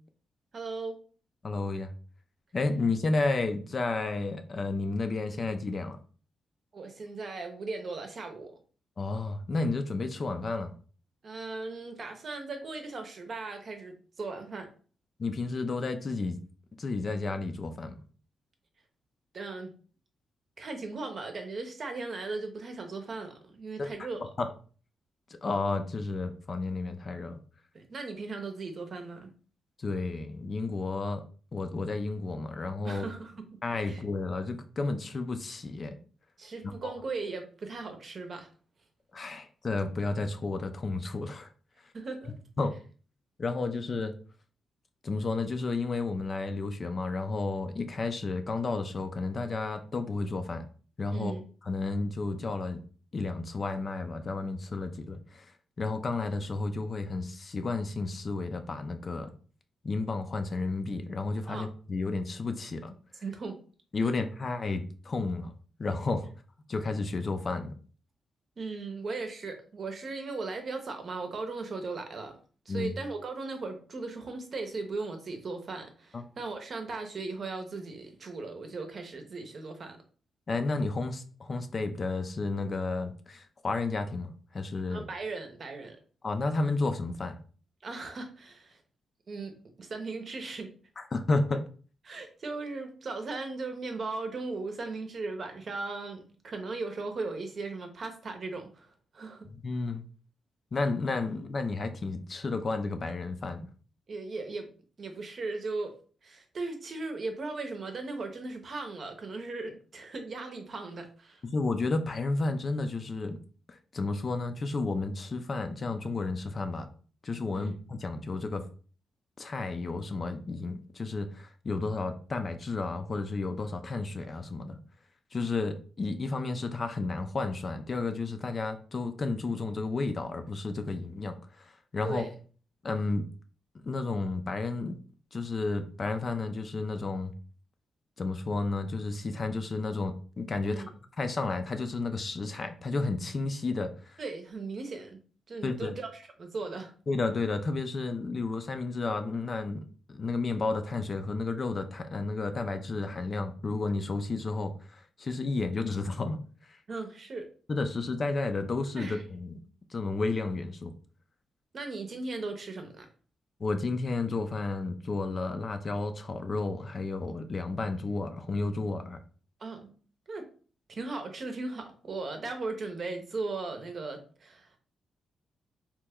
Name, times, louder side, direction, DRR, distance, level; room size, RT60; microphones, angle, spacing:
voice 1, 0.5-0.9 6.7-8.5 11.2-14.7 19.3-19.7 20.6-24.2 27.7-29.3 32.8-33.4 33.9-34.0 36.4-38.5 39.3-39.4 41.9-42.7 51.1-51.4 61.5-61.6 63.2-63.5 64.0-64.1 68.6-72.3 72.7-80.0 84.9-86.0 87.8-88.8 89.3-89.5 89.8-90.7 92.0-96.2 96.4-99.5 104.1-104.7 105.0-105.9 106.2-111.4 117.5-117.7 132.0-132.3 140.6-140.9 144.2-145.2 145.5-146.9 156.9-157.5 159.0-159.2 161.7-163.1 169.6-169.9 170.3-170.4 170.9-174.8, right 3 dB, 50° right, 5 dB, 0.7 m, -37 dB
voice 2, 1.4-1.9 2.5-6.0 9.0-10.7 15.2-16.4 16.8-18.0 23.8-23.9 24.4-24.5 25.4-27.4 29.8-31.2 31.5-33.1 33.6-36.0 36.6-36.9 39.1-41.5 42.6-42.7 43.4-44.1 45.0-50.6 51.0-51.3 51.7-52.8 53.1-59.3 59.8-62.9 63.9-65.5 65.8-66.3 66.7-67.7 72.7-72.9 76.1-76.2 80.5-85.0 86.2-87.4 91.0-91.6 99.6-100.0 100.7-103.7 111.4-113.4 113.7-116.9 117.2-118.6 119.4-124.8 125.3-132.2 132.8-133.3 133.8-135.0 135.3-137.3 138.2-140.8 141.2-144.2 145.6-146.0 147.1-156.4 156.7-156.8 157.7-159.6 159.9-160.9 163.6-169.2, left 3 dB, 40° left, 7 dB, 0.4 m, -32 dB
3.0 x 2.2 x 3.5 m, 0.41 s
cardioid pair, 85°, 0 cm